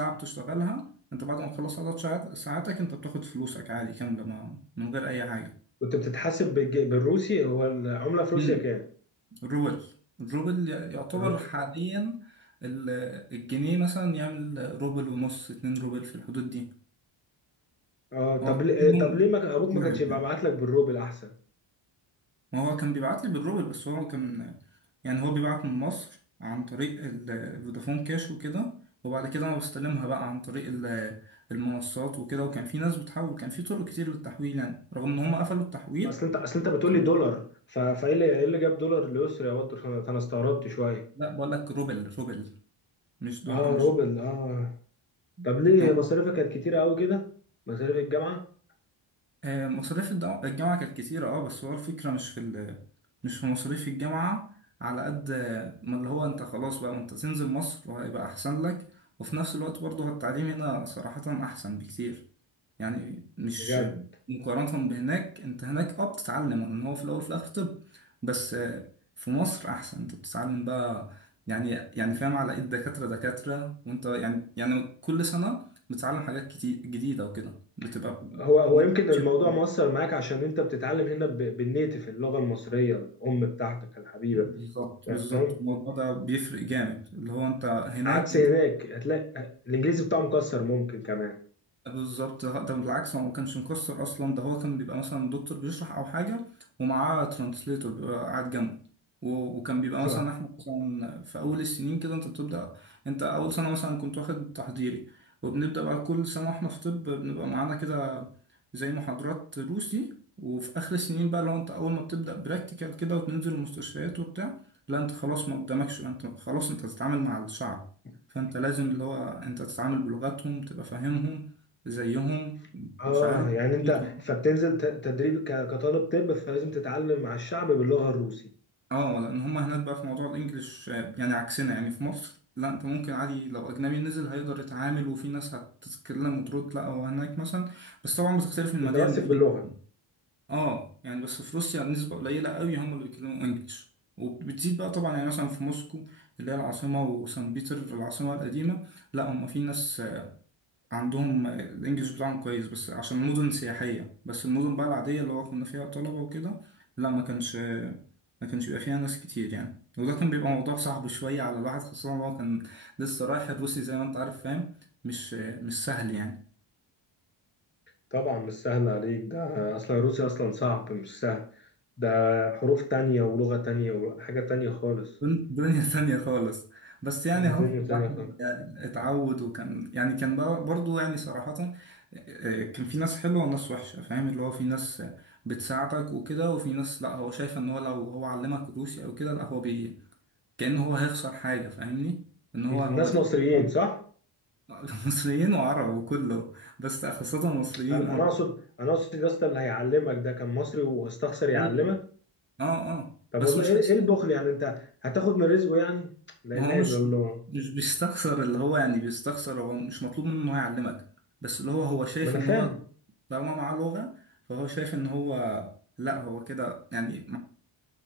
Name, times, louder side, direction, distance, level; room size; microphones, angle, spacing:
voice 1, 0.0-5.5 8.3-8.6 9.4-9.9 10.2-16.7 18.4-19.2 19.7-20.2 22.5-24.6 25.0-26.1 26.4-28.8 29.0-36.2 36.9-37.1 41.2-42.5 43.2-43.9 45.4-45.5 45.8-46.0 49.4-52.8 53.2-54.5 54.8-58.9 59.2-62.2 62.8-68.9 69.2-78.4 78.7-78.9 79.1-79.6 84.5-88.5 91.8-96.5 96.8-98.8 99.2-105.0 105.4-108.3 108.7-114.6 114.9-117.8 118.3-121.5 121.8-123.4 123.8-124.1 128.9-139.4 140.5-143.8 144.2-150.3 150.9-156.6 157.0-158.0 158.4-164.7 165.0-166.4 175.2-190.0 190.6-192.2 192.5-193.7 194.7-198.2 201.5-201.9 202.6-203.1 203.4-203.9 206.5-207.2 207.5-211.0 211.4-212.7 213.3-214.1 214.5-215.7 216.0-217.4, right 2 dB, 20° right, 1.1 m, -31 dB
voice 2, 5.8-8.8 11.1-11.3 18.1-21.3 36.0-37.4 37.7-41.0 43.5-44.7 45.4-47.2 47.7-48.4 63.6-63.9 78.4-84.5 85.1-85.5 88.0-91.3 100.0-100.2 123.0-128.4 138.9-139.6 168.1-171.4 172.0-175.1 177.3-178.3 192.7-194.0 197.9-198.5 198.8-202.0 203.3-206.1 206.4-207.4 212.2-212.7, left 2 dB, 20° left, 1.2 m, -26 dB
6.3 x 4.3 x 4.4 m
cardioid pair, 110°, 49 cm